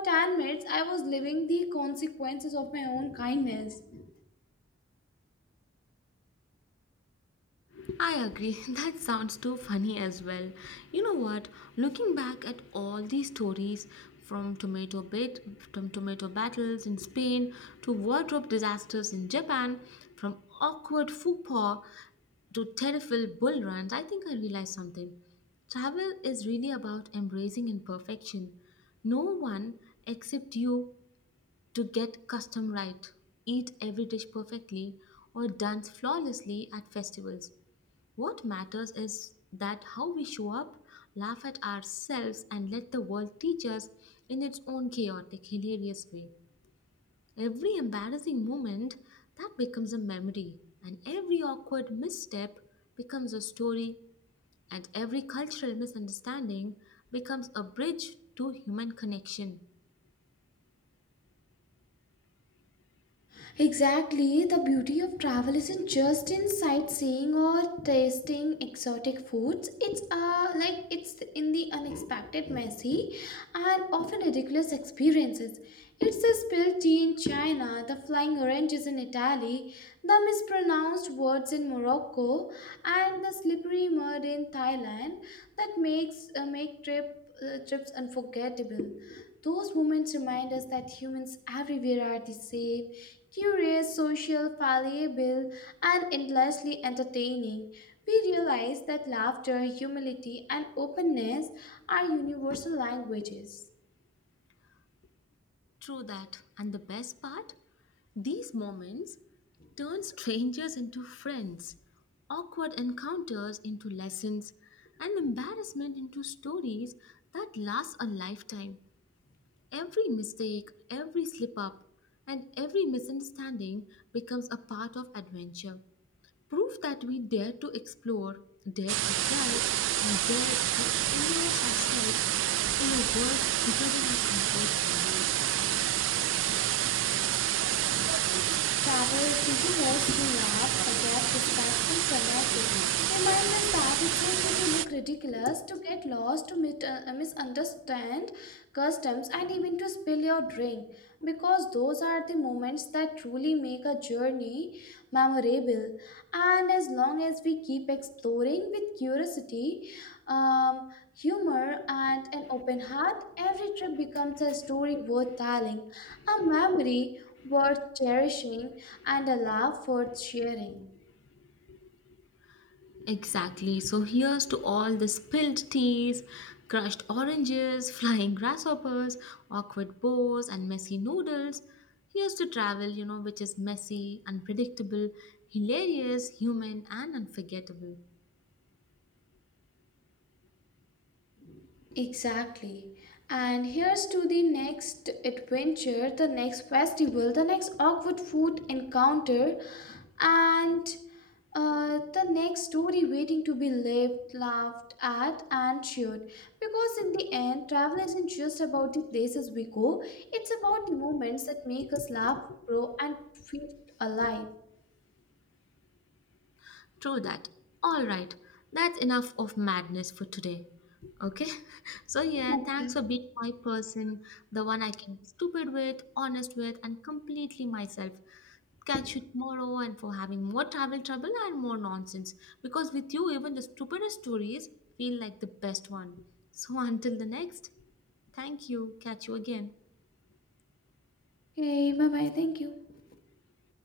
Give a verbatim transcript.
ten minutes, I was living the consequences of my own kindness. I agree. That sounds too funny as well. You know what? Looking back at all these stories from tomato bit from tomato battles in Spain to wardrobe disasters in Japan, from awkward faux pas to terrible bull runs, I think I realized something. Travel is really about embracing imperfection. No one except you to get custom right, eat every dish perfectly, or dance flawlessly at festivals. What matters is that how we show up, laugh at ourselves, and let the world teach us in its own chaotic, hilarious way. Every embarrassing moment that becomes a memory, and every awkward misstep becomes a story, and every cultural misunderstanding becomes a bridge to human connection. Exactly, the beauty of travel isn't just in sightseeing or tasting exotic foods. It's uh like it's in the unexpected, messy, and often ridiculous experiences. It's the spilled tea in China, the flying oranges in Italy, the mispronounced words in Morocco, and the slippery mud in Thailand that makes uh, make trip uh, trips unforgettable. Those moments remind us that humans everywhere are the same, curious, social, fallible, and endlessly entertaining. We realize that laughter, humility, and openness are universal languages. True that. And the best part? These moments turn strangers into friends, awkward encounters into lessons, and embarrassment into stories that last a lifetime. Every mistake, every slip up, and every misunderstanding becomes a part of adventure. Proof that we dare to explore, dare to try, and dare to immerse ourselves in a world bigger than our comfort zone. Travel teaches us to laugh, adapt, respect, and connect. Remind us that it's okay to look ridiculous, to get lost, to mit- uh, misunderstand customs, and even to spill your drink. Because those are the moments that truly make a journey memorable. And as long as we keep exploring with curiosity, um, humor, and an open heart, every trip becomes a story worth telling, a memory worth cherishing, and a laugh worth sharing. Exactly. So here's to all the spilled teas, crushed oranges, flying grasshoppers, awkward bows, and messy noodles. Here's to travel, you know, which is messy, unpredictable, hilarious, human, and unforgettable. Exactly. And here's to the next adventure, the next festival, the next awkward food encounter, and uh, the next story waiting to be lived, laughed at, and shared. Because in the end, travel isn't just about the places we go, it's about the moments that make us laugh, grow, and feel alive. True that. All right. That's enough of madness for today. Okay? So, yeah, thanks for Okay. being my person, the one I can be stupid with, honest with, and completely myself. Catch you tomorrow and for having more travel trouble and more nonsense. Because with you, even the stupidest stories feel like the best one. So, until the next, thank you. Catch you again. Okay, bye bye. Thank you.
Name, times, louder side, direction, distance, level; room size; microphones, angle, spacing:
voice 1, 0.0-4.0 63.3-86.1 86.3-87.0 87.4-103.6 138.4-138.5 138.8-150.8 151.2-167.1 167.4-170.8 191.4-191.6 191.9-201.0 201.5-204.7 205.0-212.4 212.7-213.2 213.5-213.7 214.0-214.5 222.5-222.9 241.6-242.7, left 3 dB, 50° left, 1.4 m, -29 dB
voice 2, 7.7-22.1 22.5-25.1 25.7-28.5 29.0-29.7 30.1-30.9 31.7-33.0 33.5-34.9 35.2-37.5 38.2-39.3 39.6-46.3 47.4-49.0 49.4-50.6 50.8-52.5 53.0-54.0 54.7-56.7 57.1-59.6 105.8-107.5 108.2-109.1 109.8-111.7 112.3-114.5 115.0-118.8 119.7-120.6 120.9-121.8 122.3-123.8 124.1-125.8 126.5-132.2 132.8-135.1 145.3-145.6 161.8-161.9 166.2-166.3 169.0-169.1 171.7-171.9 172.5-181.6 182.1-188.0 211.8-211.9 216.6-217.4 217.8-220.6 221.0-228.6 228.9-234.7 235.0-236.2 236.6-237.5 238.3-239.7, left 4 dB, 80° left, 0.6 m, -33 dB
sound 1, 128.9-144.9, right 12 dB, 85° right, 0.4 m, -28 dB
18.0 x 10.0 x 2.8 m
head